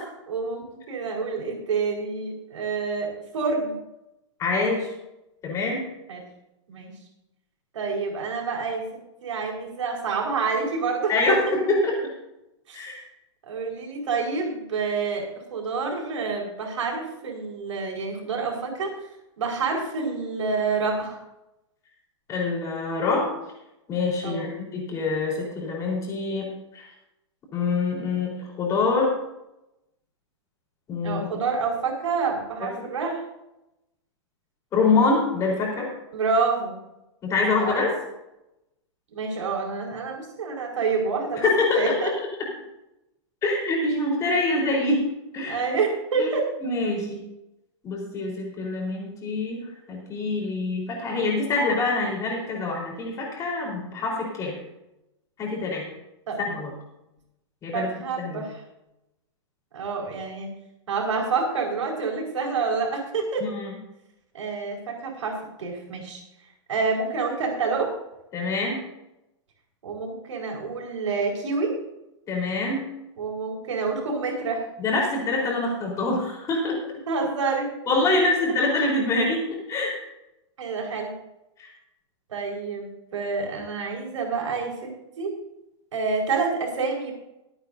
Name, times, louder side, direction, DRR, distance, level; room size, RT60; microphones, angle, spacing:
voice 1, 0.3-3.7 6.1-6.2 6.7-6.9 7.7-11.4 12.7-12.9 13.5-18.9 19.4-21.2 24.2-24.6 31.0-33.2 36.1-36.8 37.4-37.8 39.1-41.4 41.7-42.1 45.5-46.5 56.3-56.4 57.7-58.6 59.7-60.5 60.9-63.5 64.3-66.2 66.7-68.0 69.8-71.7 73.2-74.6 77.1-77.7 80.6-81.1 82.3-85.3 85.9-87.1, right 4 dB, 85° right, -1 dB, 4.8 m, -28 dB
voice 2, 4.4-4.9 5.4-5.8 11.1-11.9 12.7-13.0 22.3-23.3 23.9-26.9 27.5-29.1 30.9-31.4 32.6-32.9 34.7-35.9 37.2-37.9 41.4-42.1 43.4-45.0 45.3-45.8 46.2-46.3 46.6-47.2 47.8-54.6 55.4-55.9 56.4-56.7 57.6-57.9 58.2-58.5 63.4-63.7 68.3-68.8 72.3-72.8 74.8-76.8 77.9-80.0 81.6-81.7, left 3 dB, 20° left, -2 dB, 4.1 m, -25 dB
23.5 x 8.8 x 2.7 m, 0.91 s
hypercardioid pair, 155°, 16 cm